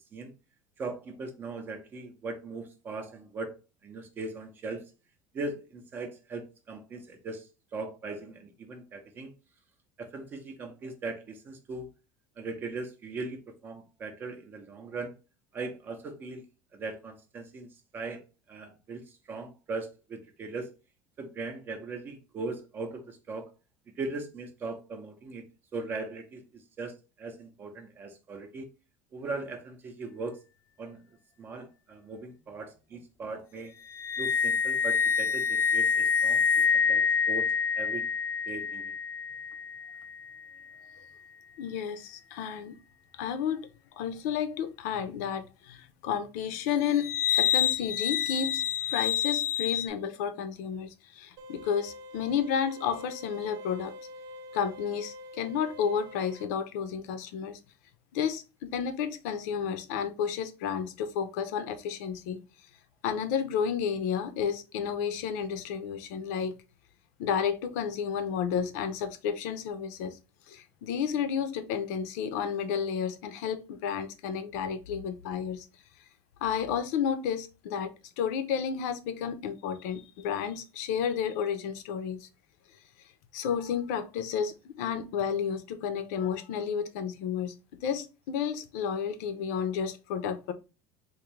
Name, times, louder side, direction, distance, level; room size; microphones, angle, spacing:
voice 1, 0.8-3.5 3.8-4.8 5.3-7.5 7.7-9.3 10.0-11.9 12.4-15.2 15.5-16.5 16.7-18.2 18.5-20.7 21.2-23.5 24.0-25.5 25.7-28.7 29.1-30.4 30.8-31.0 31.4-33.7 34.2-37.5 37.8-38.0 38.5-38.9, right 3 dB, 20° right, 0.6 m, -39 dB
sound 1, 33.9-40.2 46.9-49.9, left 7 dB, 30° left, 0.3 m, -27 dB
voice 2, 41.6-42.7 43.2-43.7 44.0-48.6 48.9-53.9 54.5-57.6 58.1-62.4 63.0-66.6 67.2-70.2 70.5-75.7 76.4-82.3 83.3-90.5, left 7 dB, 70° left, 0.6 m, -31 dB
sound 2, 51.4-56.4, left 1 dB, 70° right, 0.7 m, -45 dB
3.7 x 2.6 x 3.1 m
cardioid pair, 180°, 9 cm